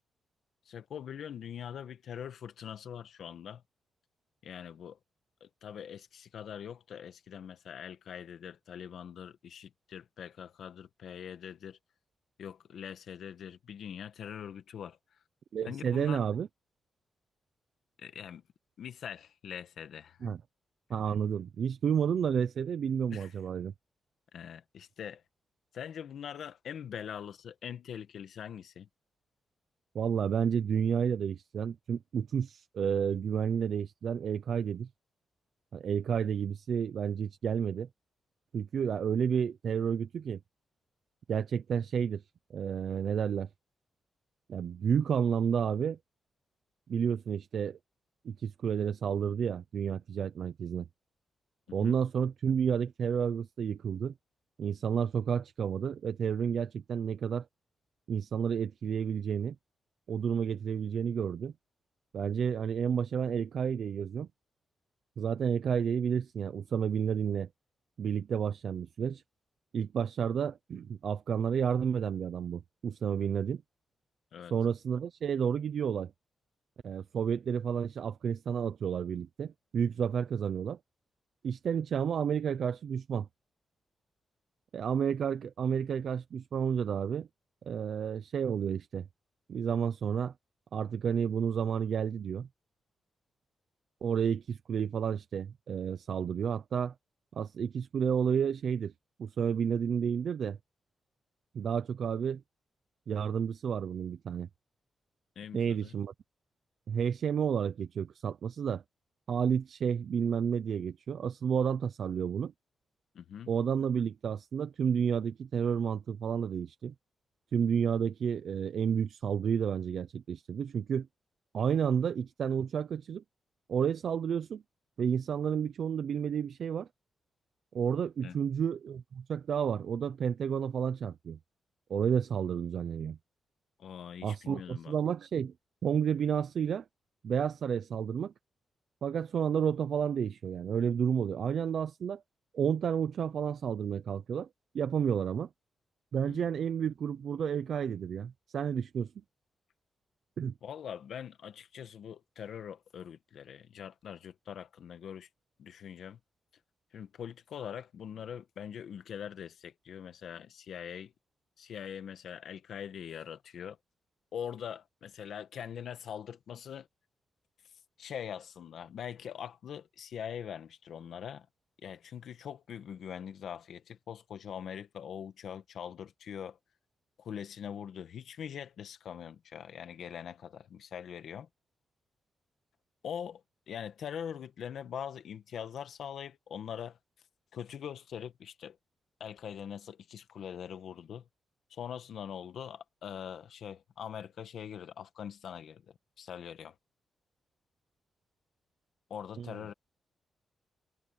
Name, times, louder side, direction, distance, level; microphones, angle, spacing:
voice 1, 0.6-3.6 4.4-5.0 5.4-11.8 12.4-15.0 15.6-16.2 18.0-18.4 18.8-20.3 23.1-23.3 24.3-25.2 25.7-28.9 51.7-52.0 74.3-74.5 105.3-105.9 113.1-113.5 128.2-128.4 133.8-135.0 146.3-146.5 150.6-155.3 155.6-156.2 156.9-161.1 161.6-163.8 164.3-166.9 168.0-171.5 171.8-176.6 177.2-181.5 183.0-187.0 187.5-188.8 189.2-191.3 191.7-195.8 196.2-196.7 199.1-199.7, left 8 dB, 85° left, 1.5 m, -43 dB
voice 2, 15.5-16.5 20.2-20.4 20.9-23.7 29.9-34.9 35.7-37.9 38.5-40.4 41.3-42.2 42.5-43.5 44.5-46.0 46.9-47.8 48.2-50.9 51.7-54.1 54.6-57.4 58.1-59.6 60.1-61.5 62.1-64.3 65.2-67.5 68.0-69.2 69.7-73.6 74.5-76.1 76.8-80.8 81.4-83.3 84.7-87.3 87.7-89.1 89.5-90.3 90.7-92.5 94.0-96.9 97.3-98.9 99.2-100.6 101.5-102.4 103.1-104.5 105.5-106.1 106.9-108.8 109.3-112.5 113.5-116.9 117.5-121.1 121.5-123.2 123.7-124.6 125.0-126.9 127.7-131.4 131.9-133.2 134.2-135.5 135.8-136.8 137.2-138.3 139.0-142.2 142.5-144.5 144.7-145.5 146.1-149.1 150.4-150.5 199.4-199.5, right 7 dB, 70° right, 0.8 m, -31 dB
cardioid pair, 100°, 0 cm